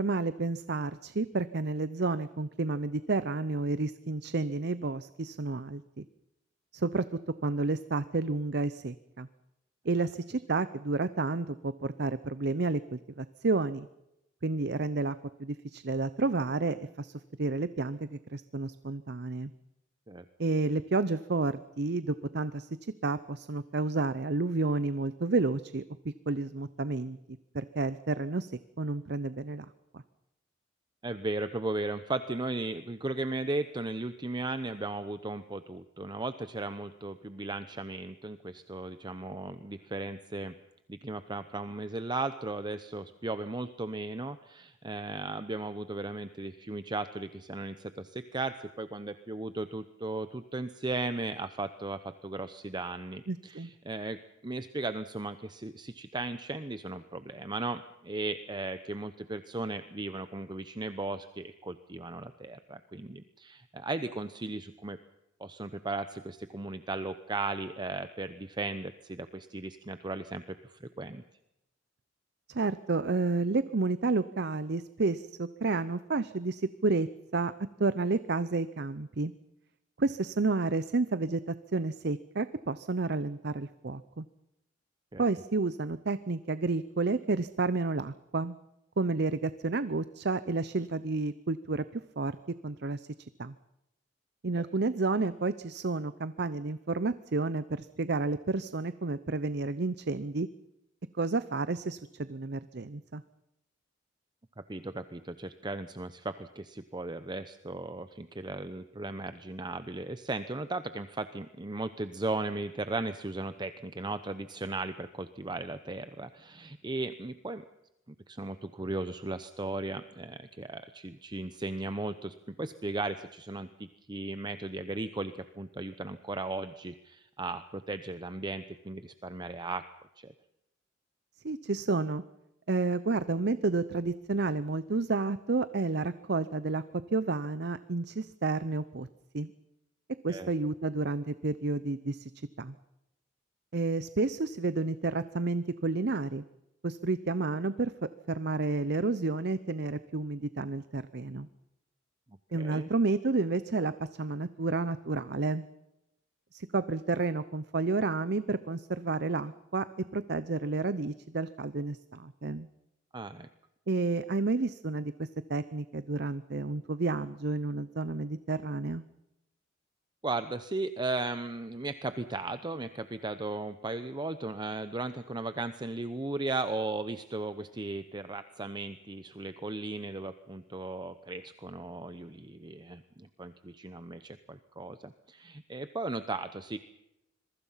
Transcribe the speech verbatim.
Normale pensarci perché nelle zone con clima mediterraneo i rischi incendi nei boschi sono alti, soprattutto quando l'estate è lunga e secca. E la siccità che dura tanto può portare problemi alle coltivazioni, quindi rende l'acqua più difficile da trovare e fa soffrire le piante che crescono spontanee. Certo. E le piogge forti, dopo tanta siccità, possono causare alluvioni molto veloci o piccoli smottamenti, perché il terreno secco non prende bene l'acqua. È vero, è proprio vero. Infatti noi con quello che mi hai detto negli ultimi anni abbiamo avuto un po' tutto. Una volta c'era molto più bilanciamento in questo, diciamo, differenze di clima fra fra un mese e l'altro, adesso s piove molto meno, ehm, abbiamo avuto veramente dei fiumiciattoli che si hanno iniziato a seccarsi e poi quando è piovuto tutto tutto insieme ha fatto ha fatto grossi danni. Eh sì. Ehm, mi hai spiegato insomma che si siccità e incendi sono un problema, no, e, ehm, che molte persone vivono comunque vicino ai boschi e coltivano la terra. Quindi, ehm, hai dei consigli su come possono prepararsi queste comunità locali, ehm, per difendersi da questi rischi naturali sempre più frequenti? Certo, ehm, le comunità locali spesso creano fasce di sicurezza attorno alle case e ai campi. Queste sono aree senza vegetazione secca che possono rallentare il fuoco. Poi Certo. si usano tecniche agricole che risparmiano l'acqua, come l'irrigazione a goccia e la scelta di culture più forti contro la siccità. In alcune zone poi ci sono campagne di informazione per spiegare alle persone come prevenire gli incendi e cosa fare se succede un'emergenza. Ho capito, ho capito. Cercare insomma si fa quel che si può, del resto finché la il problema è arginabile. E senti, ho notato che infatti in molte zone mediterranee si usano tecniche, no, tradizionali per coltivare la terra. E mi puoi perché sono molto curioso sulla storia, ehm, che, ehm, ci ci insegna molto, s mi puoi spiegare se ci sono antichi metodi agricoli che appunto aiutano ancora oggi a proteggere l'ambiente e quindi risparmiare acqua, eccetera? Sì, ci sono. Ehm, guarda, un metodo tradizionale molto usato è la raccolta dell'acqua piovana in cisterne o pozzi e questo Okay. aiuta durante i periodi di siccità. E spesso si vedono i terrazzamenti collinari, costruiti a mano per f- fermare l'erosione e tenere più umidità nel terreno. E un Okay. altro metodo invece è la pacciamanatura naturale. Si copre il terreno con foglie o rami per conservare l'acqua e proteggere le radici dal caldo in estate. Ah, ecco. E hai mai visto una di queste tecniche durante un tuo viaggio in una zona mediterranea? Guarda sì, ehm, mi è capitato, mi è capitato un paio di volte, ehm, durante anche una vacanza in Liguria ho visto questi terrazzamenti sulle colline dove appunto crescono gli ulivi, eh, e poi anche vicino a me c'è qualcosa. E poi ho notato sì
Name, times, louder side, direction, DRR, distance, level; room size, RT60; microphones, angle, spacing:
voice 1, 0.0-6.0 6.7-7.0 7.4-9.3 9.8-13.9 14.4-17.1 17.4-19.5 20.4-22.7 23.0-28.5 28.8-29.7 53.3-53.7 72.5-77.1 77.3-77.5 77.8-79.3 80.0-84.2 85.2-88.5 89.0-92.4 92.6-93.1 93.4-93.5 94.4-100.5 101.2-103.2 131.4-132.2 132.7-136.8 137.1-139.1 139.3-139.5 140.2-142.3 142.6-142.8 143.7-146.4 146.8-147.9 148.3-151.5 152.5-155.6 156.5-159.8 160.1-162.7 163.9-169.0, right 3 dB, 60° right, 14 dB, 0.7 m, -30 dB
voice 2, 31.0-40.5 40.9-65.0 65.4-70.4 70.8-71.2 85.1-85.2 104.6-117.6 118.3-129.8 130.2-130.3 140.3-140.5 152.5-152.9 163.1-163.5 170.2-186.8, right 2 dB, 25° right, 11 dB, 0.8 m, -36 dB
26.5 x 23.0 x 5.7 m, 0.87 s
head